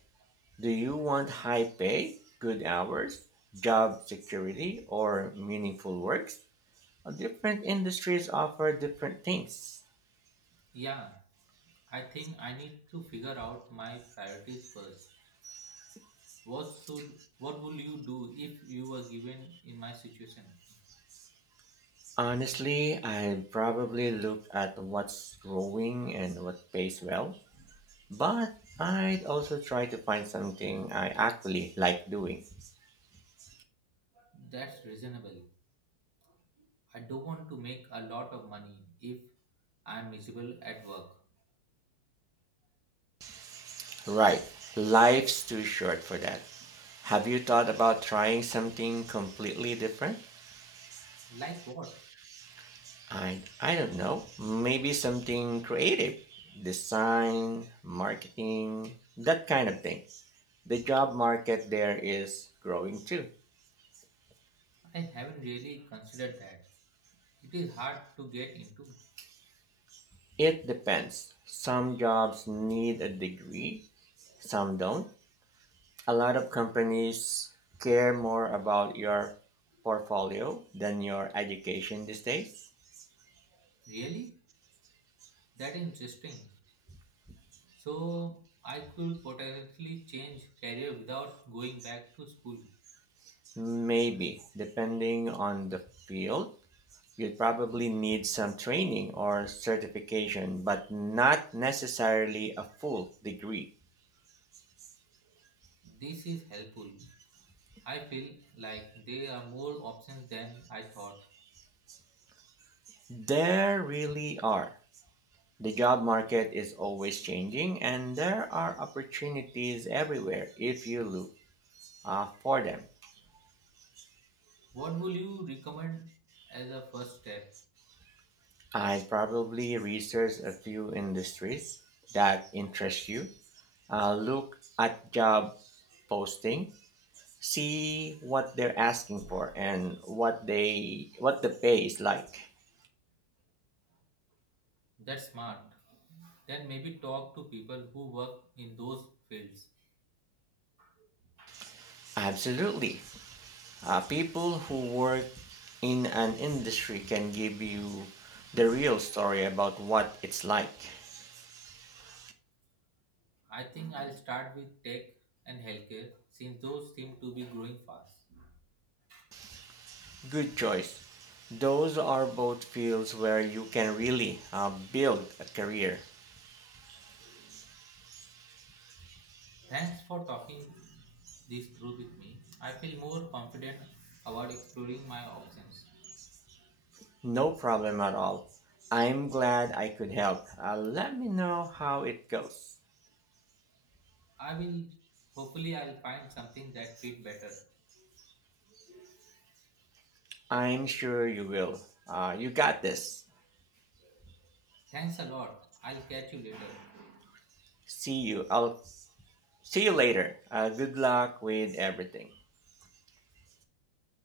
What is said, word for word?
Do you want high pay, good hours, job security, or meaningful works? Uh, Different industries offer different things. Yeah, I think I need to figure out my priorities first. What should what will you do if you were given in my situation? Honestly, I'd probably look at what's growing and what pays well, but I'd also try to find something I actually like doing. That's reasonable. I don't want to make a lot of money if I'm miserable at work. Right, life's too short for that. Have you thought about trying something completely different? Like what? I, I don't know, maybe something creative, design, marketing, that kind of thing. The job market there is growing too. I haven't really considered that. It is hard to get into. It depends. Some jobs need a degree, some don't. A lot of companies care more about your portfolio than your education these days. Really? That interesting. So I could potentially change career without going back to school. Maybe, depending on the field, you'd probably need some training or certification, but not necessarily a full degree. This is helpful. I feel like there are more options than I thought. There really are. The job market is always changing, and there are opportunities everywhere if you look uh, for them. What will you recommend as a first step? I probably research a few industries that interest you. Uh, look at job posting, see what they're asking for and what they what the pay is like. That's smart. Then maybe talk to people who work in those fields. Absolutely. Uh, people who work in an industry can give you the real story about what it's like. I think I'll start with tech and healthcare since those seem to be growing fast. Good choice. Those are both fields where you can really uh, build a career. Thanks for talking this through with me. I feel more confident about exploring my options. No problem at all. I'm glad I could help. Uh, let me know how it goes. I will hopefully I'll find something that fit better. I'm sure you will. Uh, you got this. Thanks a lot. I'll catch you later. See you. I'll see you later. Uh, good luck with everything.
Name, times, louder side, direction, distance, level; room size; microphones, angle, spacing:
voice 1, 0.6-2.1 2.4-3.2 3.5-6.4 7.0-9.8 15.4-16.0 22.1-27.4 28.1-28.5 28.8-32.7 33.5-33.6 43.2-51.4 52.3-60.2 60.7-63.3 69.2-69.3 69.9-70.0 70.4-73.8 74.4-75.0 76.0-77.5 77.8-79.3 79.8-82.7 83.8-84.0 93.2-95.8 96.1-96.5 97.2-103.6 111.9-112.0 113.1-114.7 115.6-121.3 121.7-123.1 124.0-124.1 126.5-126.6 128.7-131.8 132.1-133.4 133.9-134.4 134.7-135.8 136.1-136.7 137.4-142.5 151.5-162.3 169.3-179.7 186.2-186.6 186.9-188.4 188.9-192.7 200.5-203.2 207.9-209.0 209.6-212.3, right 2 dB, 5° right, 0.3 m, -31 dB
voice 2, 10.7-11.2 11.9-15.1 16.5-20.5 34.2-35.4 36.9-39.3 39.9-41.2 51.3-52.0 64.8-66.6 67.4-69.0 74.3-74.5 83.9-84.3 85.6-86.5 87.8-92.7 105.8-107.1 107.8-111.3 124.7-126.0 126.5-127.5 139.2-139.5 140.1-140.2 145.0-149.7 150.8-150.9 151.4-151.7 157.6-157.9 158.3-158.8 159.3-159.4 162.0-162.2 163.5-165.1 165.5-168.5 169.1-169.3 177.0-177.6 179.6-186.1 194.4-194.9 195.4-197.6 198.0-198.1 198.9-199.1 204.0-204.2 204.9-207.3, right 4 dB, 80° right, 2.6 m, -42 dB
8.3 x 6.3 x 4.2 m
omnidirectional pair, 2.0 m